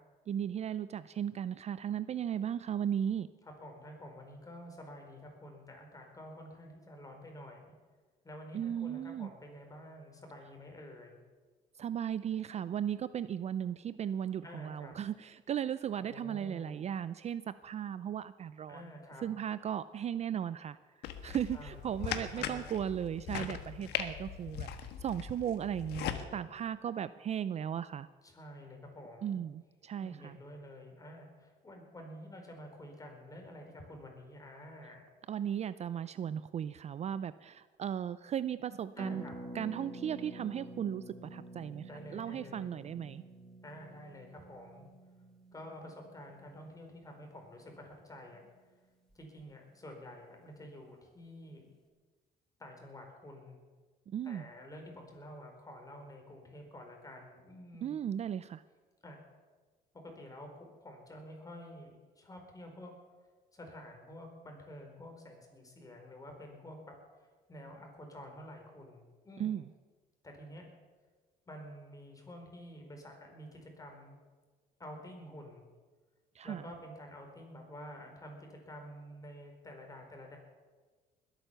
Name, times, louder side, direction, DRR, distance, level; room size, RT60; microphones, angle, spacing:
voice 1, 0.3-3.3 8.5-9.3 11.8-18.8 19.2-20.8 21.2-24.7 25.0-28.1 29.2-30.4 35.3-39.2 39.5-43.2 54.1-54.5 57.8-58.6 69.4-69.7 76.3-76.6, right 9 dB, 40° right, 15 dB, 0.4 m, -36 dB
voice 2, 3.4-7.7 8.2-11.2 14.4-14.9 16.0-16.8 18.7-19.2 21.5-22.7 23.2-23.9 28.2-29.4 30.0-35.1 39.0-39.3 41.9-42.8 43.6-44.9 45.5-48.5 49.1-51.7 52.6-53.6 54.2-57.9 59.0-59.2 59.9-62.9 63.5-66.9 67.5-69.5 70.2-70.7 71.5-74.2 74.8-75.6 76.4-80.4, equal, 20° left, 2 dB, 4.4 m, -49 dB
sound 1, 21.0-26.2, left 9 dB, 80° left, 1.3 m, -40 dB
Harp, 39.0-48.6 48.8-48.9 49.1-49.4, right 1 dB, 5° left, 2.2 m, -50 dB
21.0 x 9.0 x 6.9 m, 1.4 s
cardioid pair, 110°, 17 cm